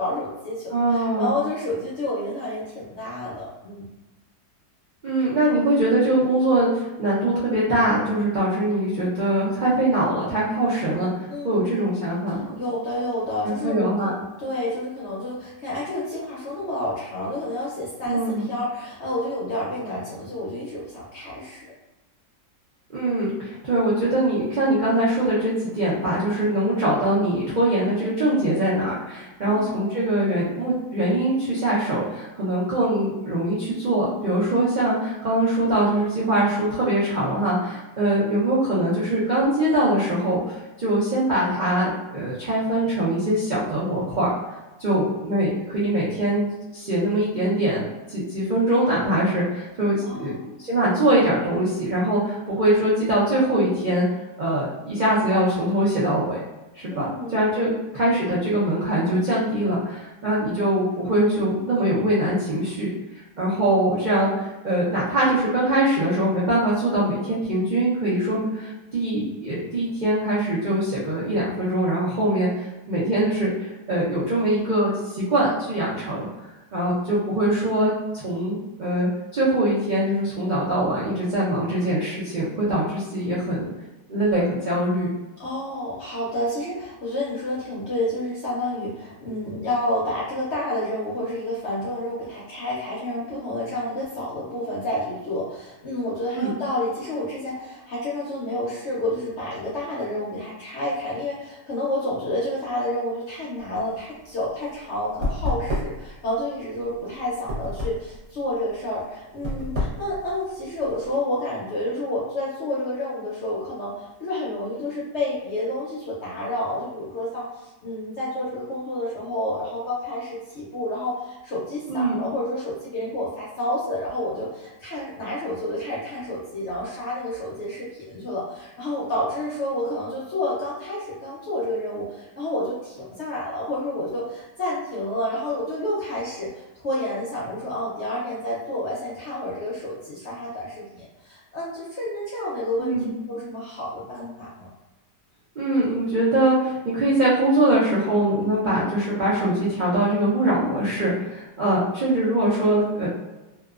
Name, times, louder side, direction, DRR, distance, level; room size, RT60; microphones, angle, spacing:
voice 1, 0.0-3.9 11.3-11.6 12.5-21.6 29.4-29.7 34.5-34.7 50.0-50.5 56.9-57.8 85.4-144.7, left 1 dB, 60° left, -6 dB, 0.7 m, -29 dB
voice 2, 0.7-1.3 5.0-12.5 13.4-14.1 18.0-18.5 22.9-44.3 44.8-46.4 46.7-54.0 54.4-56.4 56.7-62.9 63.4-76.3 76.7-83.7 84.1-85.1 96.4-96.5 121.9-122.2 142.8-143.1 145.6-153.1, right 1 dB, 90° right, -9 dB, 0.4 m, -22 dB
sound 1, 103.6-111.1, left 1 dB, 50° right, 1.0 m, -31 dB
2.8 x 2.2 x 2.3 m, 1.1 s
omnidirectional pair, 1.8 m